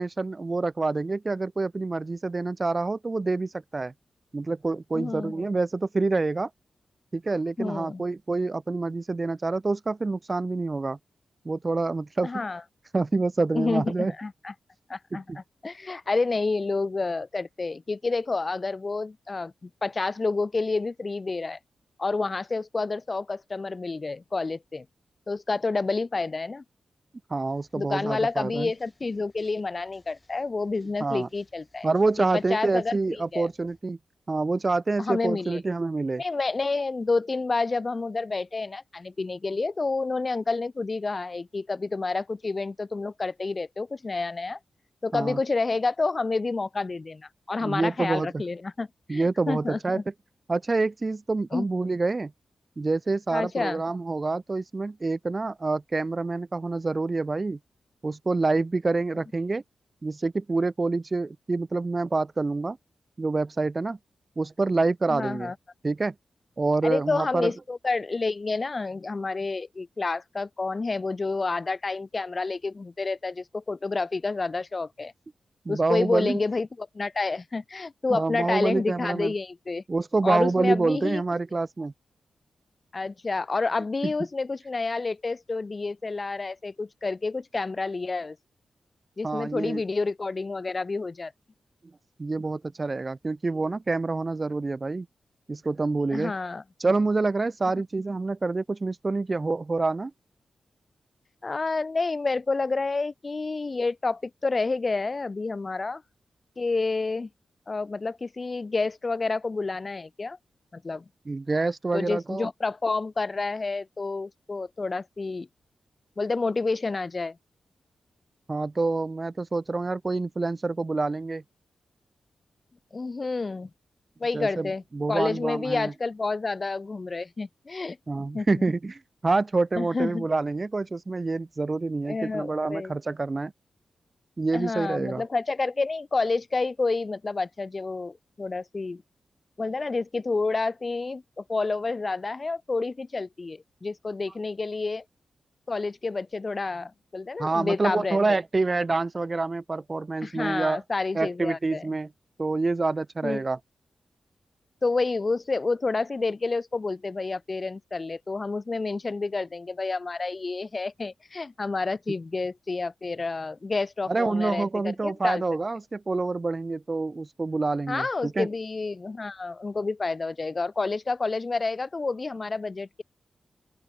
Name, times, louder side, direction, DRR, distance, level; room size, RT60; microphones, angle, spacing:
voice 1, 0.0-3.9 4.3-6.5 7.1-11.0 11.5-12.4 12.9-14.1 15.1-15.4 27.3-28.7 31.0-31.3 31.8-34.0 34.3-36.2 45.1-45.4 47.6-48.4 49.1-50.0 50.5-52.3 52.8-57.6 58.0-59.6 60.0-62.8 63.2-64.0 64.4-65.5 65.8-66.1 66.6-67.5 75.7-76.4 78.1-79.3 79.9-81.9 89.2-89.8 92.2-95.1 95.5-96.3 96.8-100.1 111.3-112.5 118.5-121.4 124.3-125.9 128.1-133.5 134.4-135.2 147.4-150.8 151.1-152.1 152.4-153.6 164.1-168.5, right 3 dB, 40° right, 0.3 m, -27 dB
voice 2, 4.9-5.4 7.6-8.0 12.2-12.6 13.5-14.5 14.9-21.6 22.0-24.9 25.3-26.6 27.8-31.9 32.2-33.5 35.0-35.6 36.2-44.6 45.0-50.0 51.5-51.6 53.3-53.8 65.1-65.5 66.8-75.1 75.7-79.8 80.2-81.2 82.9-88.4 89.2-91.3 96.1-96.6 101.4-106.0 106.6-107.3 107.7-110.4 110.7-111.0 111.9-115.5 116.2-117.4 122.9-123.7 124.2-124.8 125.1-128.0 128.3-128.6 129.8-130.3 132.0-132.9 134.5-139.0 139.6-145.0 145.7-148.4 150.2-151.8 153.2-153.4 154.8-165.4 167.9-173.0, left 3 dB, 40° left, 0.4 m, -29 dB
sound 1, 27.5-33.8, left 1 dB, 20° left, 4.2 m, -64 dB
open air
cardioid pair, 55°, 0 cm